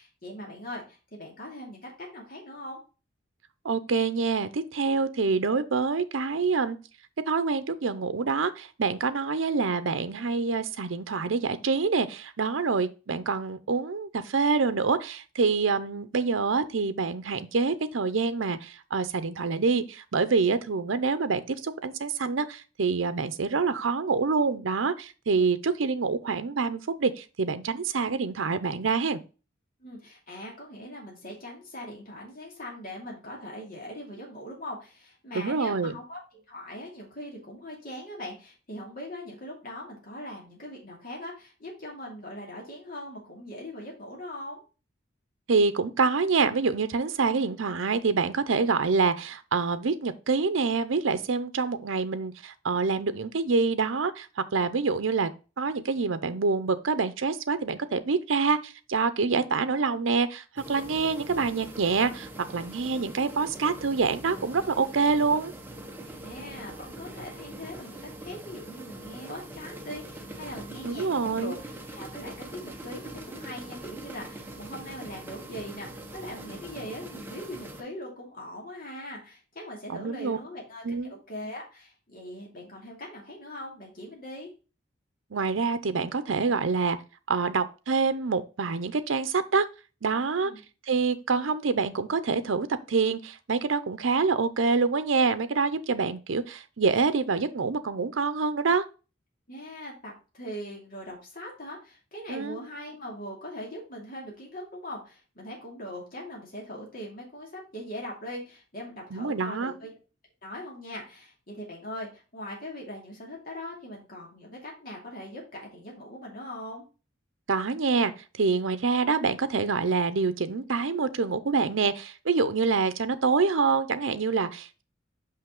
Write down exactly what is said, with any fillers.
Vậy mà bạn ơi, thì bạn có thêm những cách cách nào khác nữa hông? OK nha. Tiếp theo thì đối với cái, ờm, cái thói quen trước giờ ngủ đó, bạn có nói á là bạn hay, a, xài điện thoại để giải trí nè, đó, rồi bạn còn uống cà phê đồ nữa. Thì, ờm, bây giờ á thì bạn hạn chế cái thời gian mà, ờ, xài điện thoại lại đi, bởi vì á thường á nếu mà bạn tiếp xúc ánh sáng xanh á thì, à, bạn sẽ rất là khó ngủ luôn. Đó, thì trước khi đi ngủ khoảng ba mươi phút đi, thì bạn tránh xa cái điện thoại bạn ra hen. Ừm, à, có nghĩa là mình sẽ tránh xa điện thoại ánh sáng xanh để mình có thể dễ đi vào giấc ngủ, đúng hông? Đúng Mà nếu mà rồi. hông có điện thoại á, nhiều khi thì cũng hơi chán á bạn, thì hổng biết á những cái lúc đó mình có làm những cái việc nào khác á, giúp cho mình, gọi là, đỡ chán hơn mà cũng dễ đi vào giấc ngủ nữa hông? Thì cũng có nha, ví dụ như tránh xa cái điện thoại thì bạn có thể, gọi là, ờ, viết nhật ký nè, viết lại xem trong một ngày mình, ờ, làm được những cái gì đó, hoặc là ví dụ như là có những cái gì mà bạn buồn bực á, bạn stress quá thì bạn có thể viết ra cho, kiểu, giải tỏa nỗi lòng nè, hoặc là nghe những cái bài nhạc nhẹ, hoặc là nghe những cái podcast thư giãn đó cũng rất là OK luôn. À, vẫn có thể thay thế bằng cách khác, ví dụ như mình nghe podcast đi, hay là mình nghe Đúng nhạc bình rồi. thường, à, với lại cách viết nhật ký nó cũng hay nha, kiểu như là, hôm nay mình làm được gì nè, với lại mình nghĩ cái gì á mình viết vô nhật ký luôn cũng ổn á ha. Chắc mình sẽ Ổn thử lắm liền luôn luôn. á bạn ơi, cách này Ừm. OK á. Vậy bạn còn thêm cách nào khác nữa hông? Bạn chỉ mình đi. Ngoài ra thì bạn có thể, gọi là, ờ, đọc thêm một vài những cái trang sách đó. Đó, Ừm. thì còn hông thì bạn cũng có thể thử tập thiền, mấy cái đó cũng khá là OK luôn á nha, mấy cái đó giúp cho bạn, kiểu, dễ đi vào giấc ngủ mà còn ngủ ngon hơn nữa đó. Yeah, tập thiền rồi đọc sách hả? Cái này vừa Ừm. hay mà vừa có thể giúp mình thêm được kiến thức, đúng hông? Mình thấy cũng được, chắc là mình sẽ thử tìm mấy cuốn sách dễ dễ đọc đi, để mình đọc Đúng rồi thử coi đó. được có giống bạn nói hông nha. Vậy thì bạn ơi, ngoài cái việc là những sở thích đó đó, thì mình còn những cái cách nào có thể giúp cải thiện giấc ngủ của mình nữa hông? Có nha, thì ngoài ra đó bạn có thể, gọi là, điều chỉnh cái môi trường ngủ của bạn nè, ví dụ như là cho nó tối hơn, chẳng hạn như là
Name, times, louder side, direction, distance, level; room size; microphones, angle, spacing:
voice 1, 0.0-2.8 29.8-44.6 66.0-80.8 81.1-84.5 90.1-90.6 99.5-109.9 110.4-116.8, left 1 dB, 45° left, 2.5 m, -41 dB
voice 2, 3.6-6.8 7.3-29.2 35.3-36.0 45.5-55.3 55.6-65.5 70.8-71.6 79.9-80.4 80.8-81.1 85.3-87.0 87.3-89.7 90.0-90.5 90.9-98.8 102.3-102.6 109.1-109.8 117.5-118.1 118.4-124.8, right 4 dB, 85° right, 0.6 m, -26 dB
sound 1, 60.6-77.8, right 1 dB, 10° right, 1.0 m, -42 dB
5.7 x 5.7 x 3.6 m
head